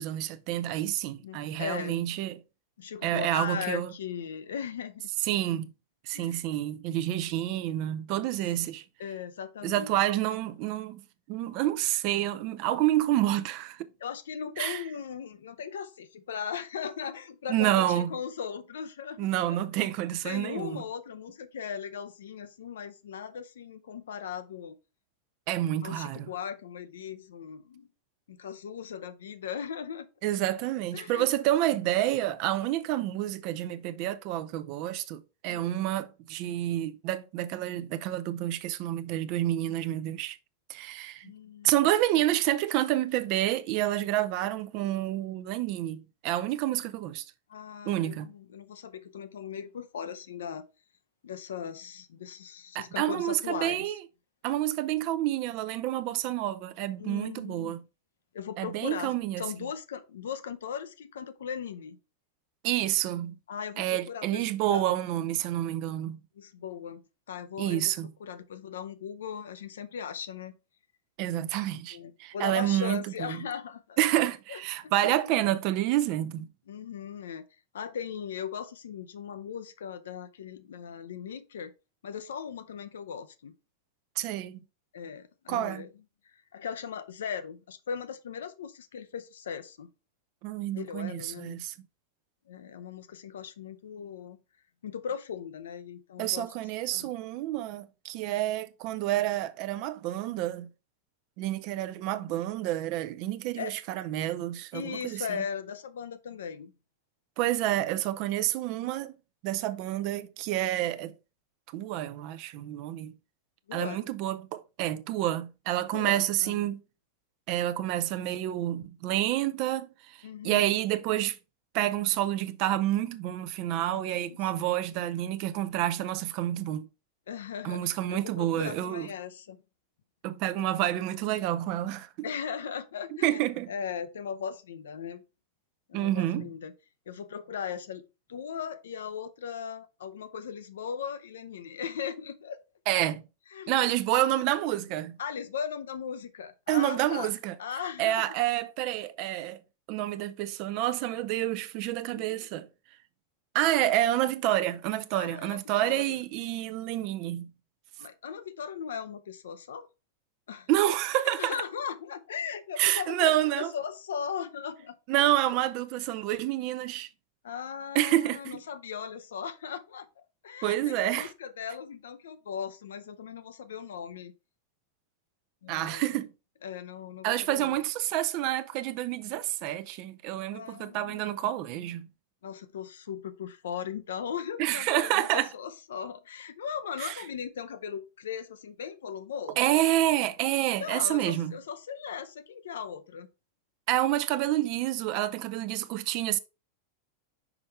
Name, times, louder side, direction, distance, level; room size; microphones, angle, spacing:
voice 1, 0.0-2.4 3.0-3.9 5.2-5.7 6.0-8.8 9.6-11.0 11.3-13.9 14.6-14.8 17.5-18.1 19.2-20.8 25.5-26.3 30.2-40.4 40.7-41.3 41.6-47.3 47.8-48.3 52.7-54.0 54.4-57.8 58.6-59.4 62.6-63.4 63.8-66.2 67.6-68.1 71.2-73.4 74.0-76.5 84.2-84.6 85.5-85.9 90.4-91.7 96.2-100.7 101.4-105.4 107.4-109.2 109.4-111.1 111.7-113.1 113.7-116.8 117.5-121.4 121.7-126.9 127.6-129.1 130.2-132.3 133.2-133.7 135.9-136.5 142.9-143.2 143.7-145.2 146.7-147.6 148.0-149.6 149.9-152.7 153.5-157.5 160.7-161.6 162.8-163.7 165.1-167.1 167.9-168.6 170.6-171.3 175.7-176.3 177.2-182.1 184.6-185.5 187.0-187.1 189.6-191.5 193.9-196.4, right 14 dB, 45° right, 0.5 m, -28 dB
voice 2, 1.2-2.0 2.8-5.1 6.1-6.4 9.0-9.9 14.0-19.6 20.2-24.8 25.8-27.9 28.3-30.1 30.9-31.3 35.5-35.7 41.2-41.8 47.5-50.7 51.2-54.0 57.0-57.7 58.3-62.0 63.5-64.4 64.7-64.9 66.4-70.5 71.9-74.0 74.5-75.3 76.7-77.4 77.7-81.7 82.0-83.5 84.9-85.9 86.5-89.9 90.7-91.6 92.5-94.4 94.8-96.5 96.9-97.1 103.6-103.7 104.7-106.7 113.7-114.0 115.9-116.6 120.2-120.7 123.9-124.6 127.3-129.6 130.6-130.7 132.2-133.4 133.7-135.2 135.9-136.7 137.1-138.0 138.3-142.6 143.5-143.9 145.2-147.3 147.6-148.4 152.1-152.5 155.1-156.2 158.0-159.9 160.5-160.7 161.2-165.0 167.4-170.1 170.4-174.3 175.6-176.0 176.6-177.8 180.5-181.2 182.4-189.6 190.8-193.3, left 7 dB, 65° left, 0.6 m, -38 dB
5.9 x 5.3 x 3.2 m
figure-of-eight pair, 90°, 0 cm